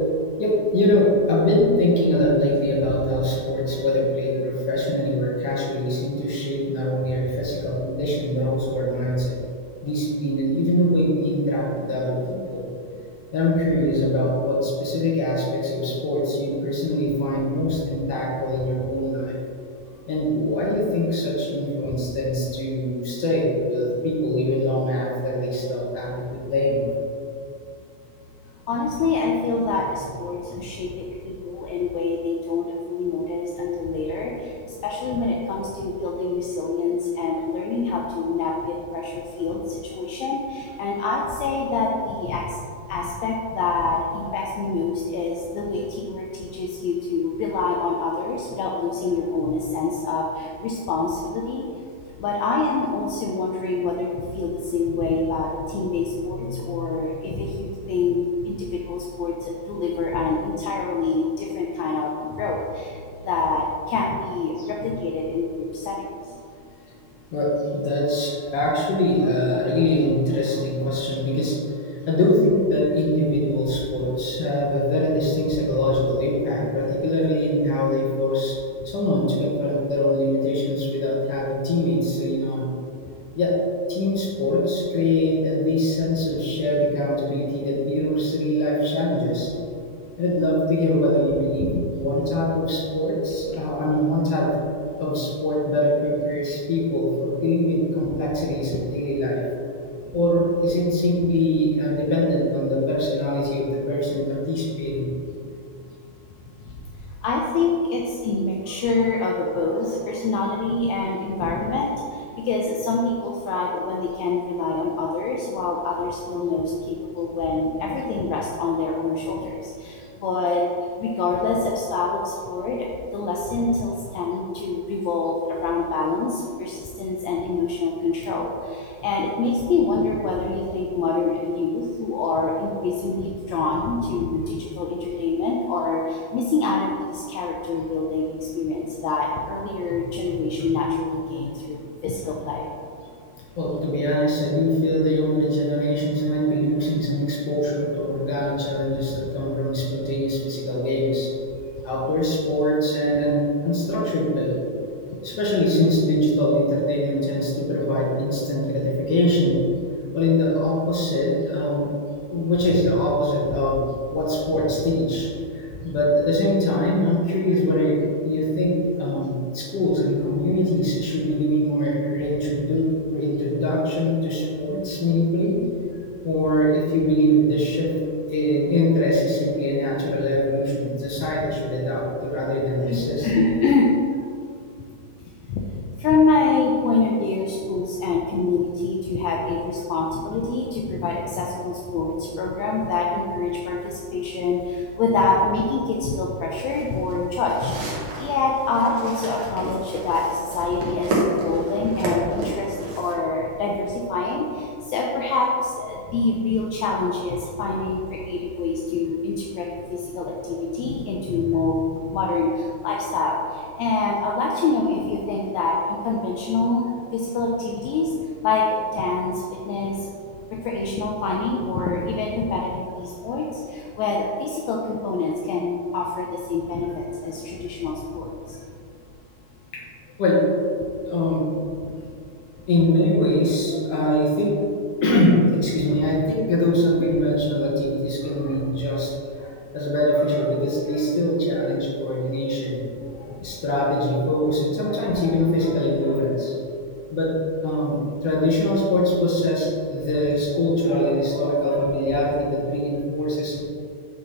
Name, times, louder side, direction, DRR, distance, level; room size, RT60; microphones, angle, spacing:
voice 1, 0.4-9.4 9.8-12.6 13.3-19.4 20.1-26.8 67.3-71.6 72.1-78.6 78.8-82.7 83.4-83.6 83.9-89.5 90.2-94.5 95.0-99.4 100.1-105.1 143.6-151.3 151.8-154.6 155.2-159.6 160.1-161.9 162.3-165.3 165.5-175.5 176.2-177.9 178.3-183.3 227.8-228.0 229.7-229.8 230.2-230.4 231.1-231.5 232.7-234.6 235.0-239.1 239.4-242.8 243.4-246.5 247.1-247.3 247.6-253.6, left 1 dB, 60° left, -4 dB, 2.2 m, -22 dB
voice 2, 28.7-42.6 42.9-51.7 52.2-66.4 69.5-69.6 91.7-91.8 93.5-93.6 107.2-120.6 121.0-122.9 123.1-142.7 151.5-151.7 176.0-176.1 182.9-183.9 185.5-218.1 218.4-220.1 220.5-228.6 231.8-231.9 237.0-237.1 243.0-243.6, left 4 dB, 80° left, -1 dB, 1.8 m, -25 dB
sound 1, 196.7-203.1, right 1 dB, 60° right, 1.9 m, -30 dB
8.5 x 4.1 x 4.0 m, 2.4 s
omnidirectional pair, 3.4 m